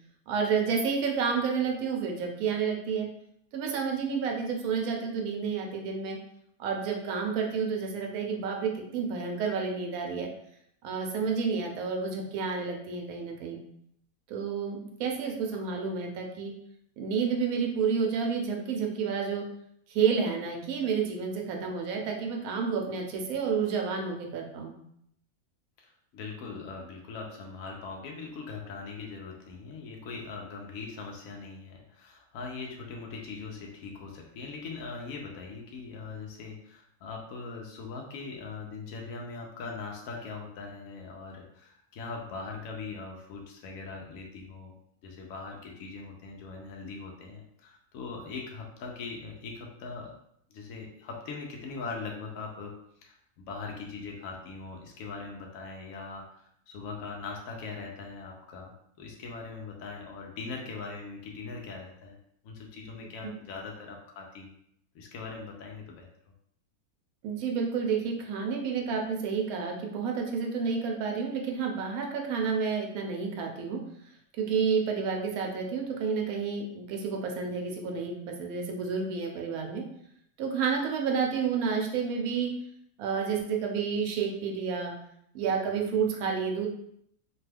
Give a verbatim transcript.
और जैसे ही फिर काम करने लगती हूँ, फिर झपकी आने लगती है। तो मैं समझ ही नहीं पाती, जब सोने जाती हूँ तो नींद नहीं आती दिन में, और जब काम करती हूँ तो जैसे लगता है कि बाप रे! कितनी भयंकर वाली नींद आ रही है। अ, समझ ही नहीं आता, और वो झपकियाँ आने लगती हैं कहीं न कहीं। तो कैसे इसको सँभालूँ मैं, ताकि नींद भी मेरी पूरी हो जाए और ये झपकी-झपकी वाला जो खेल है ना, ये मेरे जीवन से ख़त्म हो जाए, ताकि मैं काम को अपने अच्छे से और ऊर्जावान होके कर पाऊँ। बिल्कुल अ, बिल्कुल आप सँभाल पाओगे, बिल्कुल घबराने की ज़रूरत नहीं है, ये कोई अ, गंभीर समस्या नहीं है। हाँ, ये छोटे-मोटे चीज़ों से ठीक हो सकती है। लेकिन अ, ये बताइए कि अ, जैसे आप अ, सुबह के अ, दिनचर्या में आपका नाश्ता क्या होता है? और क्या आप बाहर का भी अ, फूड्स वग़ैरह लेती हो? जैसे बाहर की चीज़ें होते हैं जो अनहेल्दी होते हैं। तो एक हफ़्ता के अ, एक हफ़्ता जैसे हफ़्ते में कितनी बार लगभग आप बाहर की चीज़ें खाती हो, इसके बारे में बताएँ या सुबह का नाश्ता क्या रहता है आपका? तो इसके बारे में बताएँ और डिनर के बारे में भी कि डिनर क्या रहता है? उन सब चीज़ों में क्या ज़्यादातर आप खाती हो? तो इसके बारे में बताएँगे तो बेहतर होगा। जी, बिल्कुल देखिए, खाने-पीने का आपने सही कहा कि बहुत अच्छे से तो नहीं कर पा रही हूँ, लेकिन हाँ, बाहर का खाना मैं इतना नहीं खाती हूँ, क्योंकि परिवार के साथ रहती हूँ, तो कहीं न कहीं किसी को पसंद है, किसी को नहीं पसंद है, जैसे बुज़ुर्ग भी हैं परिवार में। तो खाना तो मैं बनाती हूँ, नाश्ते में भी अ, जैसे कभी शेक पी लिया, या कभी फ्रूट्स खा लिए, दूध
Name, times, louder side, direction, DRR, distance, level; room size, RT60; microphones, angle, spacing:
voice 1, 0.3-3.1 3.5-6.2 6.6-10.3 10.8-13.6 14.3-16.5 17.0-19.4 19.9-24.8 67.2-73.8 74.4-79.8 80.4-82.5 83.0-84.9 85.3-86.7, right 6 dB, 75° right, 2 dB, 1.0 m, -30 dB
voice 2, 25.8-44.7 45.0-50.1 50.5-52.7 53.0-62.2 62.4-64.5 64.9-66.1, left 4 dB, 70° left, 0 dB, 1.0 m, -41 dB
2.9 x 2.2 x 3.3 m, 0.72 s
omnidirectional pair, 1.6 m